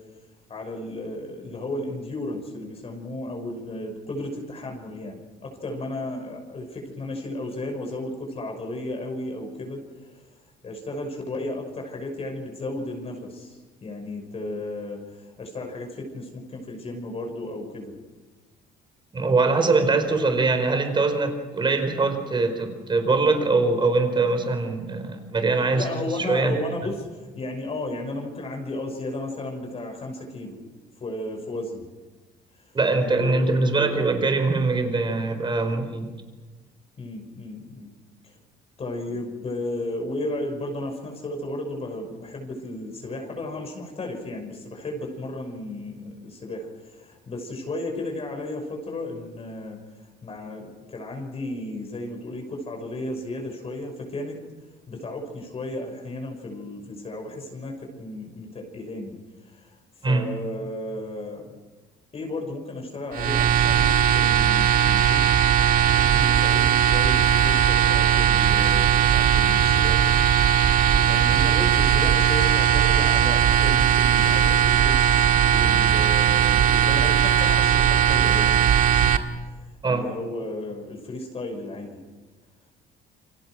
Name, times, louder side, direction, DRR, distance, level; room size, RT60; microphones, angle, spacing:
voice 1, 0.5-10.2 10.6-17.9 25.7-30.6 31.0-31.9 33.1-33.5 37.0-37.9 38.2-38.3 38.8-49.8 50.2-54.4 54.9-61.4 62.1-65.4 65.9-70.1 70.8-75.1 75.5-79.1 79.9-82.0, left 2 dB, 35° left, 2 dB, 6.1 m, -34 dB
voice 2, 19.1-25.9 26.2-26.6 32.7-36.1 60.0-60.3 79.8-80.1, right 3 dB, 30° right, 7 dB, 5.0 m, -22 dB
sound 1, 63.1-79.2, right 9 dB, 55° right, 1.8 m, -19 dB
29.5 x 24.5 x 6.3 m, 1.3 s
cardioid pair, 110°, 17 cm